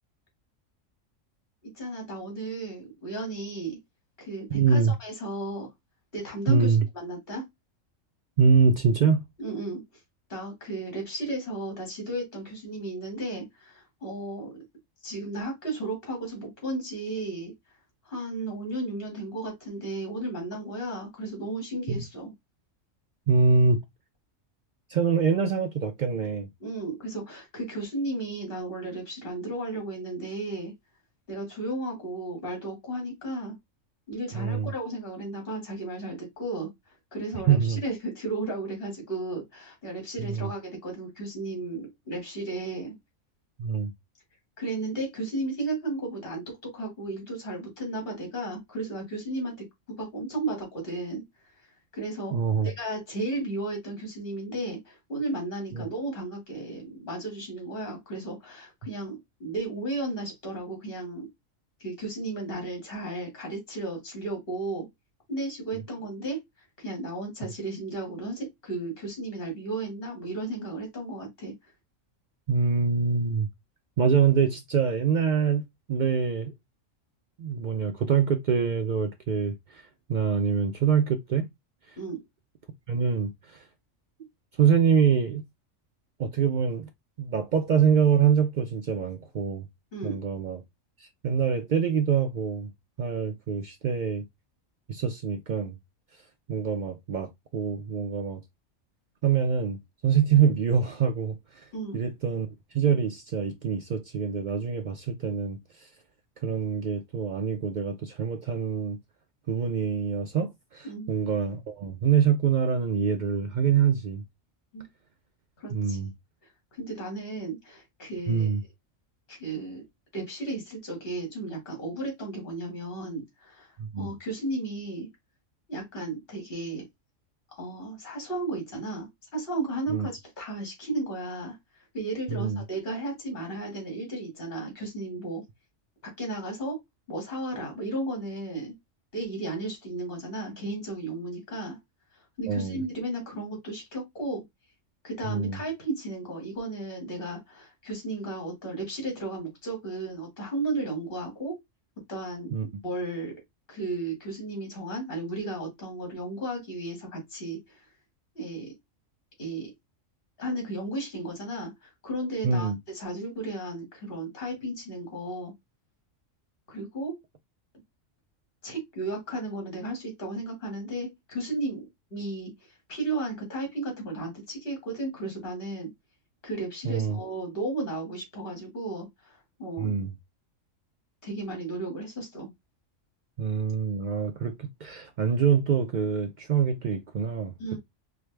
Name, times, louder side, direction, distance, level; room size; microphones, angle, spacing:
voice 1, 1.7-3.8 4.2-5.7 6.1-7.4 9.4-9.8 10.3-14.6 15.0-17.5 18.1-22.3 26.6-30.7 31.3-33.6 34.1-42.9 44.6-49.6 50.0-51.2 51.9-52.3 52.6-61.3 61.8-64.9 65.3-66.4 66.8-71.5 82.0-82.2 89.9-90.2 101.7-102.0 110.8-111.1 114.7-114.8 115.6-116.0 116.8-118.5 119.3-119.8 120.1-125.1 125.7-126.8 127.6-131.6 131.9-135.4 136.0-136.8 137.1-138.7 139.1-141.8 142.4-144.4 145.0-151.5 152.1-152.5 152.8-153.3 153.7-157.9 158.4-158.7 159.4-159.7 160.4-165.5 166.7-167.2 168.6-172.5 172.9-175.9 176.4-179.9 181.2-182.5 187.6-187.8, right 2 dB, 45° left, 2.2 m, -34 dB
voice 2, 4.5-4.9 6.5-6.8 8.4-9.2 21.9-22.0 23.3-23.8 24.9-26.5 34.3-34.7 37.5-37.8 40.2-40.5 43.6-43.9 52.3-52.7 55.7-55.9 65.7-65.8 72.5-73.5 74.0-76.5 77.4-79.8 80.1-81.5 82.9-83.6 84.6-85.4 86.2-86.9 87.2-89.7 90.0-90.6 91.0-92.7 93.0-94.2 94.9-95.7 96.5-98.4 99.2-101.6 101.9-102.5 102.7-105.9 106.4-109.0 109.5-114.2 115.7-116.1 118.3-118.6 123.8-124.1 129.9-130.1 132.3-132.6 142.5-142.8 145.2-145.6 152.5-152.7 162.4-162.8 176.8-177.2 179.8-180.1 183.4-187.5, right 6 dB, 75° right, 0.4 m, -25 dB
4.8 x 2.2 x 3.2 m
omnidirectional pair, 1.3 m